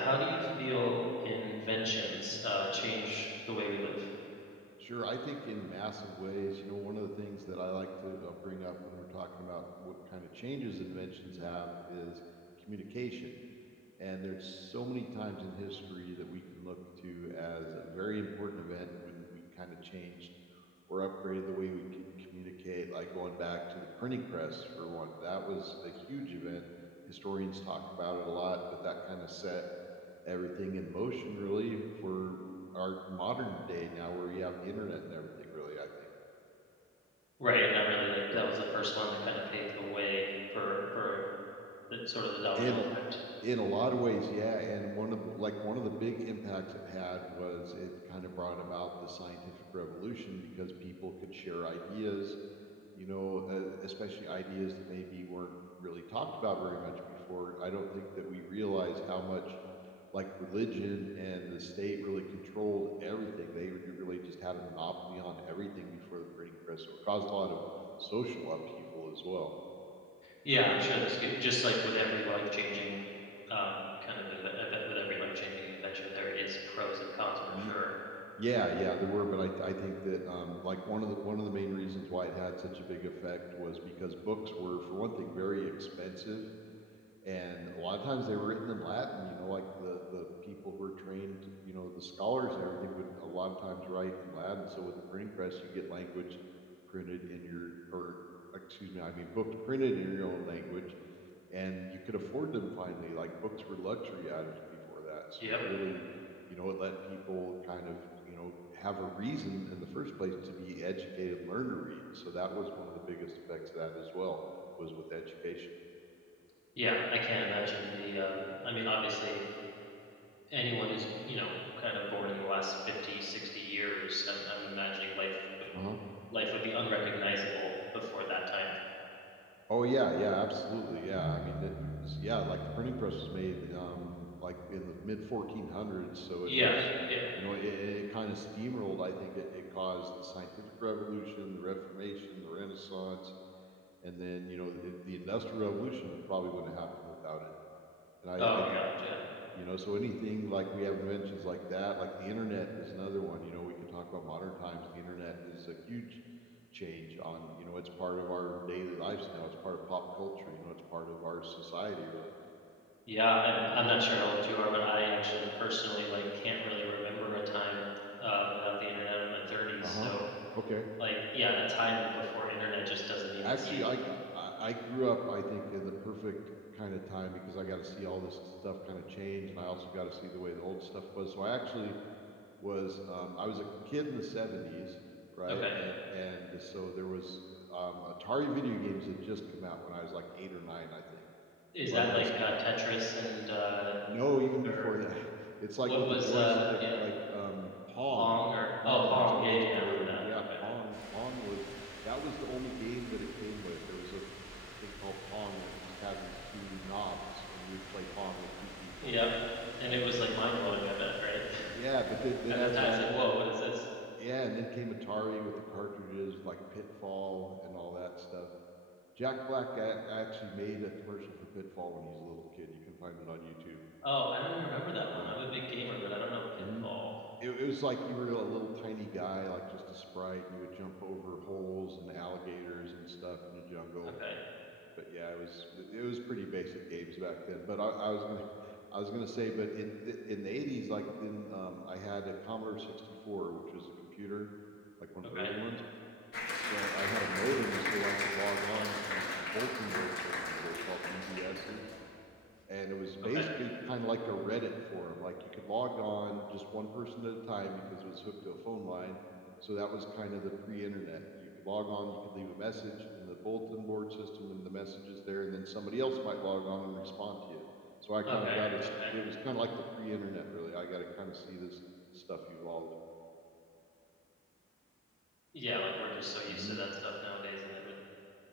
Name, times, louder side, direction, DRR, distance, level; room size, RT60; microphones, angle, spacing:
voice 1, 0.0-4.1 37.4-41.3 41.9-42.8 70.2-73.0 73.5-77.9 105.4-105.6 116.8-119.4 120.5-125.3 125.6-125.7 126.3-128.7 136.5-137.3 148.4-149.2 163.1-167.9 168.2-170.2 171.0-173.8 185.5-185.8 191.7-194.0 194.6-194.9 195.8-197.0 198.1-200.2 200.5-200.6 209.0-209.3 209.8-211.7 212.5-213.9 224.0-227.1 234.0-234.4 245.3-245.5 253.3-253.5 268.3-268.6 269.0-269.1 275.5-277.9, left 1 dB, 35° left, -3 dB, 1.7 m, -34 dB
voice 2, 4.8-12.2 12.7-13.3 14.0-16.8 17.0-20.3 20.5-22.0 22.3-26.6 27.1-29.6 30.3-36.1 38.3-38.4 42.6-42.8 43.4-52.4 52.9-59.6 60.1-67.6 68.0-69.5 77.5-77.7 78.4-86.5 87.2-91.4 91.7-96.3 96.9-98.2 98.5-100.9 101.5-106.0 106.5-108.0 108.3-114.4 114.8-115.7 125.7-126.0 129.7-136.9 137.4-143.3 144.0-147.5 148.2-148.8 149.6-156.2 156.7-162.3 169.8-170.1 170.5-170.8 173.4-176.3 176.7-181.9 182.6-185.0 185.4-191.2 191.9-192.2 194.1-198.3 198.8-201.7 202.0-204.2 204.5-209.1 209.9-210.2 211.6-213.0 214.2-218.5 219.2-223.8 225.2-225.3 226.6-226.9 227.4-234.1 235.0-242.9 243.2-244.5 245.1-245.8 246.7-251.9 252.7-259.2 259.6-267.6 268.0-268.8 269.1-269.7 270.0-271.8 272.1-272.9 276.5-276.8, right 2 dB, 35° right, 5 dB, 0.5 m, -39 dB
sound 1, 131.1-136.9, equal, 5° left, 1.1 m, -45 dB
sound 2, 200.9-213.0, right 1 dB, 20° right, 2.8 m, -49 dB
Applause, 246.3-252.1, left 2 dB, 60° left, 1.1 m, -37 dB
10.0 x 8.8 x 5.5 m, 2.8 s
head